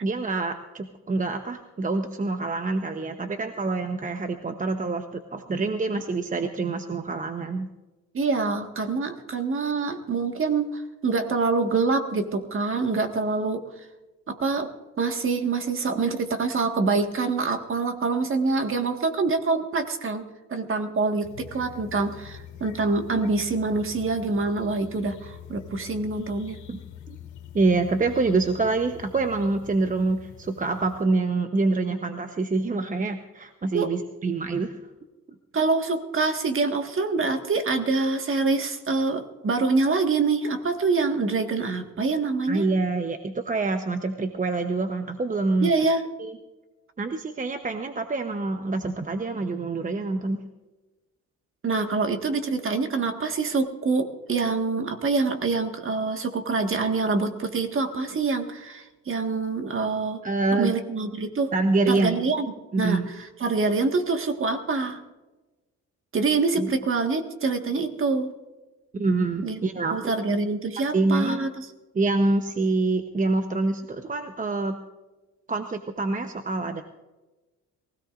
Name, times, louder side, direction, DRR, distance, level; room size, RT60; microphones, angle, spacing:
voice 1, 0.0-7.7 26.7-26.8 27.1-27.2 27.5-34.8 42.5-45.7 46.2-46.4 47.0-50.4 60.2-60.7 61.5-62.2 62.7-63.1 66.6-66.7 68.9-70.0 70.9-71.5 71.9-74.7 75.5-76.8, right 3 dB, 25° right, 6 dB, 1.0 m, -26 dB
voice 2, 8.1-13.6 14.3-26.6 33.7-33.9 35.5-42.6 45.6-46.0 51.6-60.2 60.5-61.5 61.9-65.0 66.1-68.3 69.4-71.6, right 4 dB, 45° right, 5 dB, 1.8 m, -25 dB
sound 1, 21.2-31.0, left 9 dB, 80° left, 2.5 m, -45 dB
22.5 x 16.5 x 2.6 m, 1.1 s
cardioid pair, 90°, 30 cm